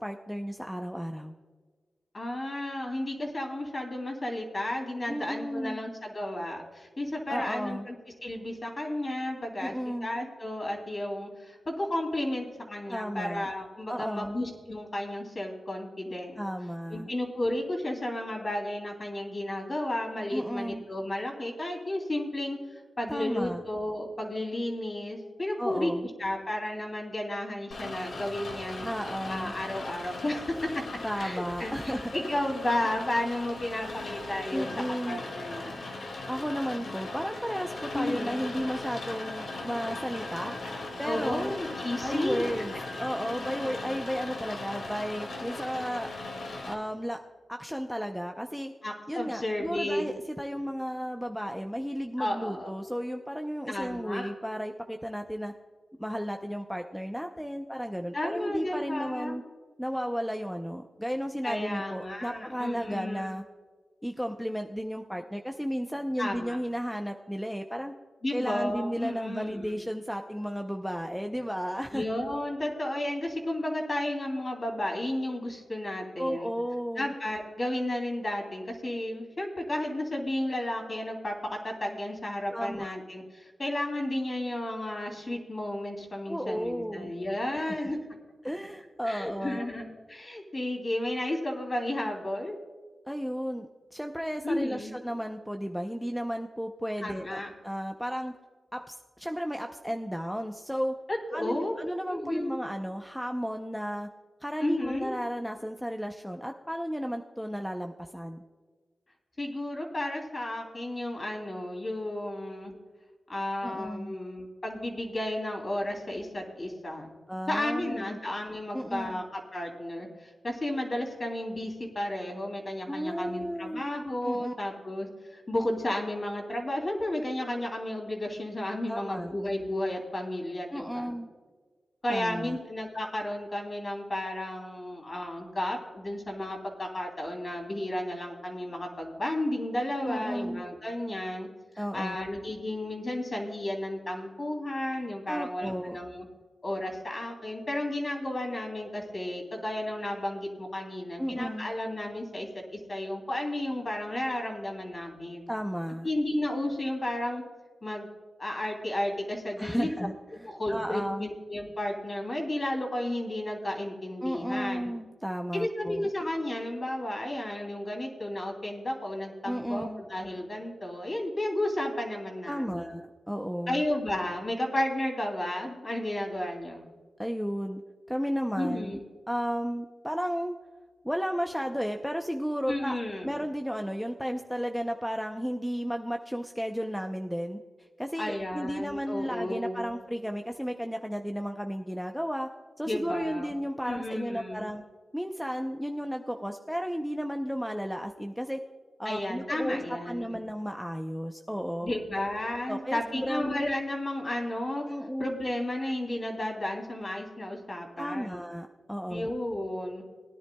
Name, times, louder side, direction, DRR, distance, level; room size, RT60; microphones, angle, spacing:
voice 1, 0.0-1.3 5.1-5.8 7.3-7.9 9.6-10.1 12.9-13.5 13.9-14.3 16.4-17.1 20.3-20.8 23.1-23.6 25.6-26.1 28.8-29.5 31.0-32.1 34.5-35.2 36.3-40.6 41.0-41.5 42.0-42.7 43.0-47.2 47.5-48.7 49.1-55.5 56.0-59.4 59.8-63.4 64.0-67.9 68.3-72.0 76.2-77.1 82.5-82.9 86.3-87.1 87.5-88.0 88.4-89.7 93.1-98.3 98.7-101.0 101.3-104.1 104.4-108.4 113.6-114.1 117.3-118.2 118.7-119.2 122.9-123.9 124.2-124.5 128.9-129.3 130.7-131.3 132.1-132.6 140.0-140.7 141.8-142.2 145.3-146.0 151.2-151.7 155.5-156.1 159.6-161.3 164.2-166.1 169.4-170.1 172.5-173.8 177.2-177.8 178.1-179.0 179.3-180.6 181.0-183.0 183.2-187.6 188.0-192.5 192.8-194.8 195.1-198.6 199.0-201.9 202.7-203.6 204.9-205.3 208.0-209.3, equal, ahead, 4 dB, 0.6 m, -33 dB
voice 2, 2.1-16.4 16.9-28.8 29.3-30.7 31.1-34.7 35.1-35.9 37.9-38.6 41.0-42.4 48.8-50.1 52.2-52.7 53.7-54.3 58.1-59.4 61.4-63.3 66.2-66.6 68.2-69.9 71.9-76.5 77.0-88.0 89.0-92.6 94.4-94.9 97.0-97.5 101.1-101.8 102.1-102.6 104.6-105.2 109.4-112.7 113.3-117.1 117.5-131.1 132.0-141.5 141.7-146.3 146.6-155.4 156.0-157.4 157.8-158.1 158.4-159.9 160.4-164.9 165.5-172.9 173.7-176.9 178.6-179.0 182.7-183.4 188.2-190.0 192.8-193.6 193.8-194.7 199.0-200.4 201.8-204.8 205.2-208.4 209.1-210.1, left 1 dB, 35° left, 1 dB, 2.9 m, -33 dB
Rain, 27.7-46.7, left 2 dB, 80° left, 2.1 m, -38 dB
21.0 x 10.5 x 2.3 m, 1.4 s
wide cardioid pair, 80°, 0 cm